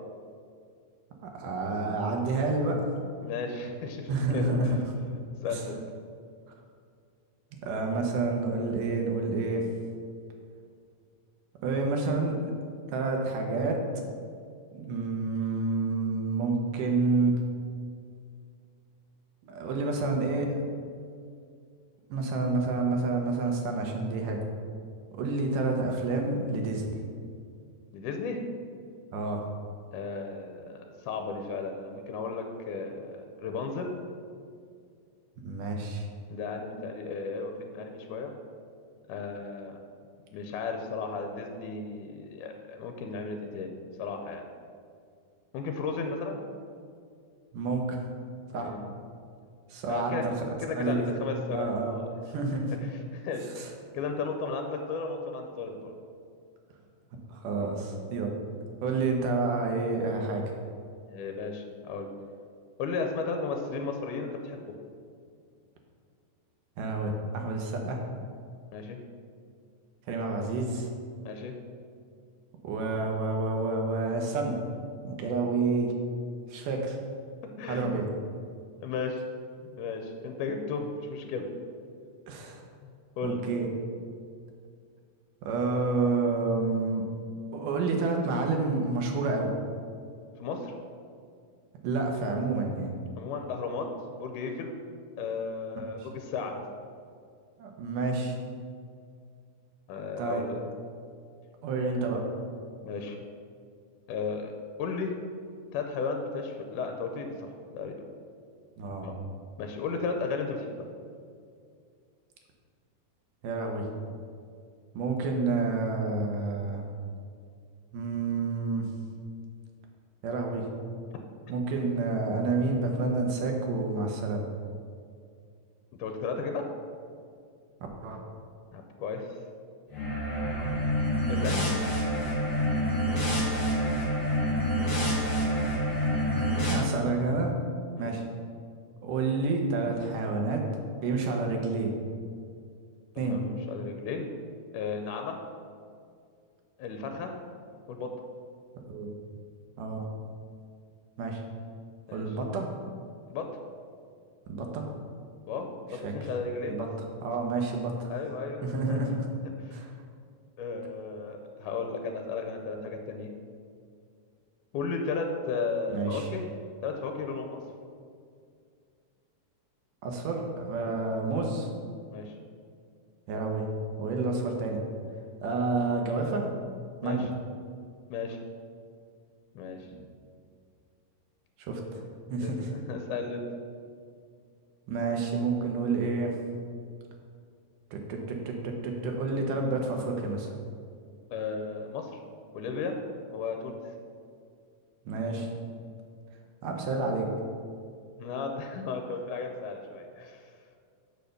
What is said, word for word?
آه، عديها لي بقى. ماشي مش مشكلة. سهل ده. آه، مثلا نقول ايه نقول ايه ايه مثلا ثلاث حاجات. مم، ممكن قول لي مثلا ايه. مثلا مثلا مثلا مثلا استنى عشان دي حلوة. قول لي ثلاث افلام لديزني. لديزني. اه. آه صعبة دي فعلا. أنا ممكن أقول لك آه ريبانزل. ماشي. ده أنمي تقريبا، آه فيلم أنمي شوية. آه مش عارف صراحة ديزني. ممكن نعمل ايه تاني صراحة يعني. ممكن فروزن مثلا. ممكن. صح. مم. بس آه قعدت كده كده كده عديت اسأل. خمس ثواني اه. اه. ماشي. كده انت نقطة من عندك طايرة، ونقطة من عندي طايرة برضه. خلاص يلا. قول لي انت بقى ايه حاجة. آه، ماشي اقول. قول لي اسماء ثلاث ممثلين مصريين انت بتحبهم. انا هو احمد السقا، ماشي. كريم عبد العزيز، ماشي. و و و و و استنى. كلاوي. مش فاكر. حاجة ما بينهم. ماشي. ماشي انت جبتهم مش مشكلة. قول لي. اوكي. أم... قول لي ثلاث معالم مشهورة أوي. في مصر. لا، في عموما يعني. عموما الاهرامات، برج ايفل، آه برج ماشي. الساعة مثلا. ماشي. آه طيب اقول. قول لي انت بقى. ماشي. آه قول لي ثلاث حيوانات بتعيش في، لا انت قلت لي دي صح تقريبا. اه. اه. ماشي قول لي ثلاث اغاني انت بتحبها. يا لهوي. ممكن آه، مم، يا لهوي. ممكن آه، أنا مين بتمنى أنساك ومع السلامة. انت قلت ثلاثة كده. آه. طب كويس. اسأل. أسألك أنا. ماشي. قول لي ثلاث حيوانات بيمشي على رجلين اتنين. مش على رجلين. آه نعامة، الفرخة، والبطة. اه. ماشي. قول ماشي. البطة. البطة. البطة. اه مش البطة فاكر. بتمشي على رجلين. البطة اه ماشي البطة. ايوه ايوه. أه هقول لك انا، اسالك انا ثلاث حاجات تانيين. قول لي ثلاث ماشي. فواكه. ثلاث فواكه لونهم اصفر. أصفر آه موز. ماشي. يا لهوي. هو ايه الأصفر تاني؟ آه جوافة. مانجا. ماشي. ماشي. ماشي. شفت. اسال انت. ماشي. ممكن نقول ايه. تت- تت- تت- تت- تت- قول لي ثلاث بلاد في أفريقيا مثلا. أه مصر، وليبيا، وتونس. ماشي. عم سهل عليك. لا، انت قلت حاجات سهله شويه.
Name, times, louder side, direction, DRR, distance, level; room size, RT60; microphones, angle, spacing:
voice 1, 1.2-2.9 4.1-4.8 5.5-5.6 7.6-9.6 11.6-12.5 12.9-13.8 14.7-17.4 19.4-20.6 22.1-24.4 25.1-26.9 29.1-29.4 35.4-36.1 47.5-48.0 48.5-48.7 49.7-50.4 50.7-52.0 52.3-52.7 53.6-53.7 57.3-58.3 58.8-60.4 66.8-68.0 70.1-70.9 72.6-74.6 75.0-75.9 76.5-77.0 77.7-78.1 82.3-82.6 83.2-83.7 85.4-87.0 87.5-89.5 91.8-92.9 97.6-98.4 100.2-100.4 101.6-102.2 108.8-109.1 113.4-113.9 114.9-116.8 117.9-118.9 120.2-120.6 121.5-124.5 128.0-128.2 130.6-130.7 136.3-137.5 138.0-138.2 139.0-140.6 141.0-142.0 143.2-143.4 148.9-149.2 149.8-150.1 151.2-151.4 152.1-152.7 154.5-154.9 156.0-156.1 156.7-156.9 157.2-158.1 158.6-159.2 159.7-159.9 165.9-166.3 170.0-171.7 173.3-173.7 174.0-174.8 175.4-176.5 177.0-177.3 179.9-180.0 181.6-182.0 182.3-182.7 184.9-186.3 187.9-190.5 195.1-195.5 196.6-197.3, right 3 dB, 85° right, 2 dB, 2.6 m, -29 dB
voice 2, 3.2-4.7 5.4-5.8 27.9-28.4 29.9-34.0 36.3-38.3 39.1-39.8 40.3-44.4 45.5-46.5 48.5-48.9 49.9-50.3 50.6-52.1 52.7-52.8 53.1-55.9 61.1-62.1 62.8-64.7 68.7-69.0 71.3-71.6 77.6-78.0 78.8-79.2 79.8-81.5 82.8-82.9 83.2-83.4 90.4-90.7 93.2-93.9 94.2-94.8 95.2-96.6 99.9-100.6 102.8-103.2 104.1-104.5 104.8-105.1 105.7-108.0 109.0-109.2 109.6-110.9 126.0-126.7 128.7-129.3 131.3-131.7 138.0-138.2 143.3-144.3 144.7-145.4 146.8-147.3 147.9-148.1 152.1-152.2 153.3-153.5 155.5-156.9 158.1-158.6 158.9-159.0 159.6-159.7 160.6-163.3 164.7-166.5 166.8-167.6 170.8-170.9 172.1-172.4 177.0-177.3 178.1-178.4 179.6-179.9 182.4-183.5 191.3-192.2 192.5-193.0 193.3-193.8 197.8-197.9 198.2-200.5, left 4 dB, 80° left, 4 dB, 2.1 m, -34 dB
sound 1, 129.9-136.7, equal, 35° left, 2.8 m, -27 dB
6.7 x 5.2 x 6.5 m, 2.3 s
omnidirectional pair, 3.6 m